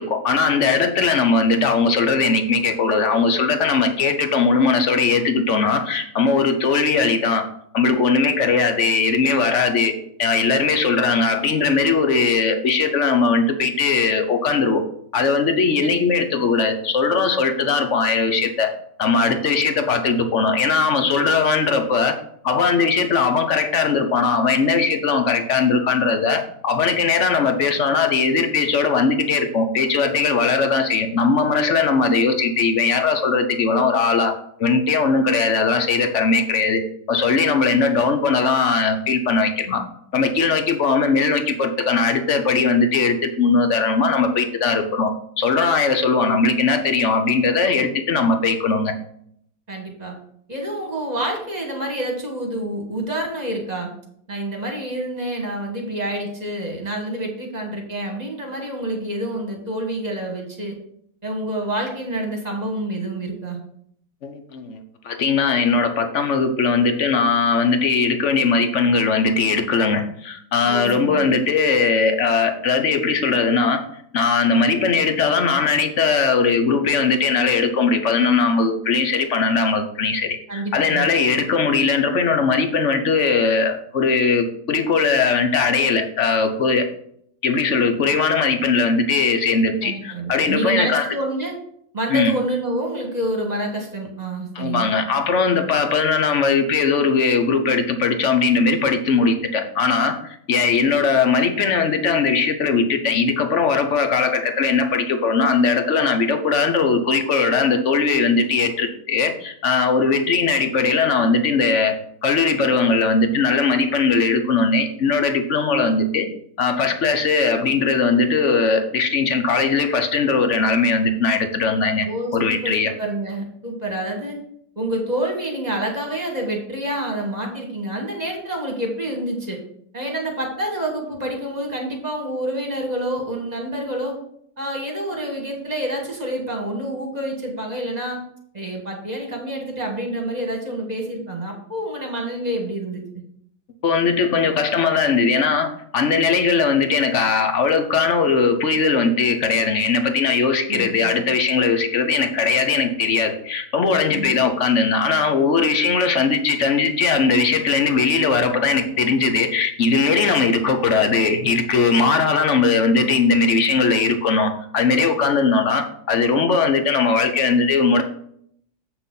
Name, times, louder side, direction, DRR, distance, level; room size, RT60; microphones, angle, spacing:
voice 1, 0.0-7.4 7.7-14.8 15.1-18.7 19.0-22.2 22.4-36.8 37.1-39.8 40.1-45.1 45.4-48.9 64.2-73.8 74.1-86.9 87.4-91.1 92.1-92.3 94.5-111.9 112.2-116.3 116.6-122.1 122.3-122.9 143.8-168.0, left 5 dB, 50° left, 7 dB, 0.9 m, -19 dB
voice 2, 49.7-50.1 50.5-53.9 54.3-60.7 61.2-63.6 70.7-71.2 80.5-81.1 89.8-91.5 91.9-94.9 122.0-124.4 124.7-129.6 129.9-134.2 134.6-138.2 138.5-143.0 150.7-151.1 154.1-154.3, right 1 dB, 25° right, 1 dB, 1.5 m, -27 dB
7.8 x 6.1 x 4.0 m, 0.67 s
omnidirectional pair, 2.1 m